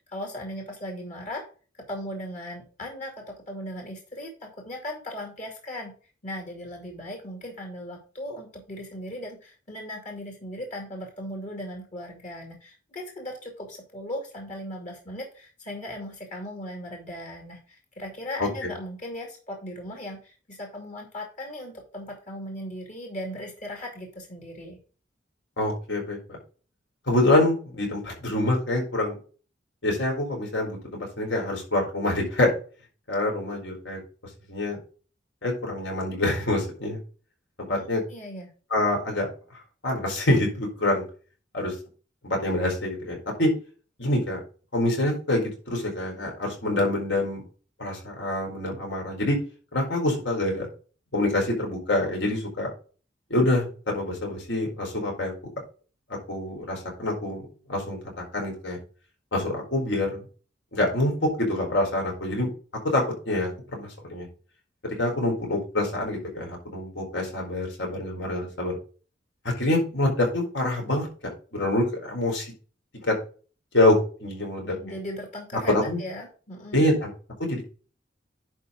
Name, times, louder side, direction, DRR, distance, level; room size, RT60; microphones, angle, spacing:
voice 1, 0.0-1.5 1.9-5.9 6.2-24.8 37.7-38.5 74.6-77.0, left 1 dB, 40° left, 1 dB, 2.5 m, -38 dB
voice 2, 18.4-18.7 25.6-26.4 27.1-29.2 29.8-32.6 33.1-34.0 34.5-34.8 35.4-37.0 37.6-38.0 38.7-39.3 39.8-41.0 41.5-41.7 42.2-43.5 44.0-44.4 44.7-47.4 47.8-49.4 49.7-50.7 51.1-52.7 53.3-55.3 56.1-58.8 59.3-60.3 60.7-62.5 62.8-64.3 64.8-68.8 69.4-72.5 73.0-73.2 73.7-75.0 75.7-76.0 76.7-77.1 77.4-77.7, left 1 dB, 70° left, 1 dB, 4.3 m, -26 dB
10.5 x 4.7 x 3.8 m, 0.37 s
head